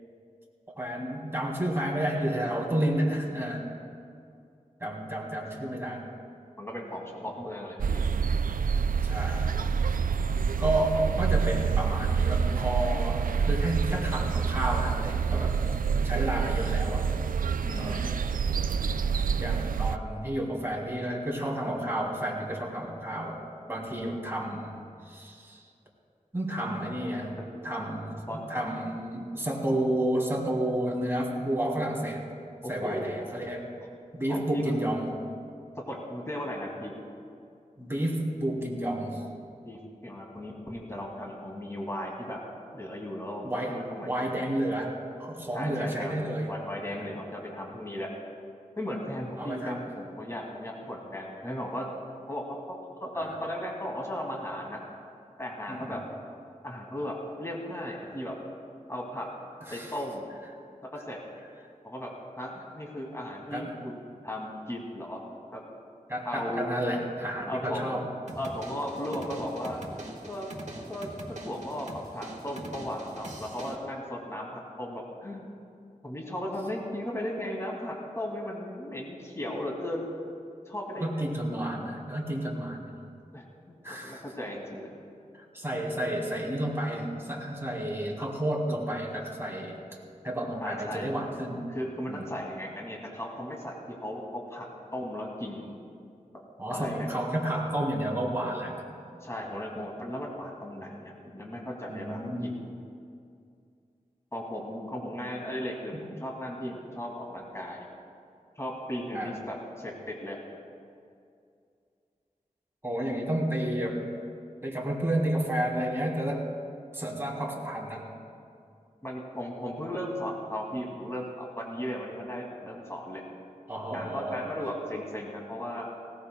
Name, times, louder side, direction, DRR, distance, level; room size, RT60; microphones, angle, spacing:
voice 1, 0.8-3.6 4.8-6.0 9.0-9.5 10.6-15.6 16.0-17.1 17.8-18.1 19.4-23.4 23.7-24.7 25.1-25.6 26.3-27.4 27.6-32.2 32.7-33.7 34.1-35.1 37.8-39.2 43.4-43.7 44.0-46.5 46.9-47.0 49.4-49.8 53.2-53.3 55.7-55.9 59.7-59.9 63.5-63.8 66.1-68.1 81.0-82.9 83.8-84.2 85.5-89.8 90.2-91.6 92.1-92.3 96.6-98.9 101.9-102.5 105.9-106.0 109.1-109.4 112.8-114.1 114.6-116.5 116.9-118.1 123.7-124.5, right 1 dB, 15° right, -2 dB, 3.0 m, -31 dB
voice 2, 6.6-8.1 17.6-18.3 28.3-28.4 32.6-33.2 34.3-34.7 35.9-36.9 39.6-42.4 42.7-44.4 45.5-46.2 46.5-48.1 48.8-51.9 52.3-54.8 55.4-56.0 56.6-58.4 58.9-59.3 59.7-60.2 60.9-61.2 61.8-62.1 62.4-65.2 65.5-65.6 66.2-66.7 67.5-67.9 68.4-69.8 70.3-70.5 70.9-71.1 71.4-75.5 76.0-80.1 80.7-81.3 83.3-84.9 90.6-91.1 91.7-94.6 94.9-95.7 96.7-97.1 99.2-102.5 104.3-107.9 108.6-110.4 119.0-123.2 123.9-125.9, left 1 dB, 20° left, -2 dB, 2.5 m, -36 dB
sound 1, 7.8-20.0, right 6 dB, 85° right, 0.4 m, -27 dB
sound 2, 68.3-73.8, right 1 dB, 55° right, 1.6 m, -42 dB
19.5 x 18.0 x 2.3 m, 2.4 s
wide cardioid pair, 60°, 14 cm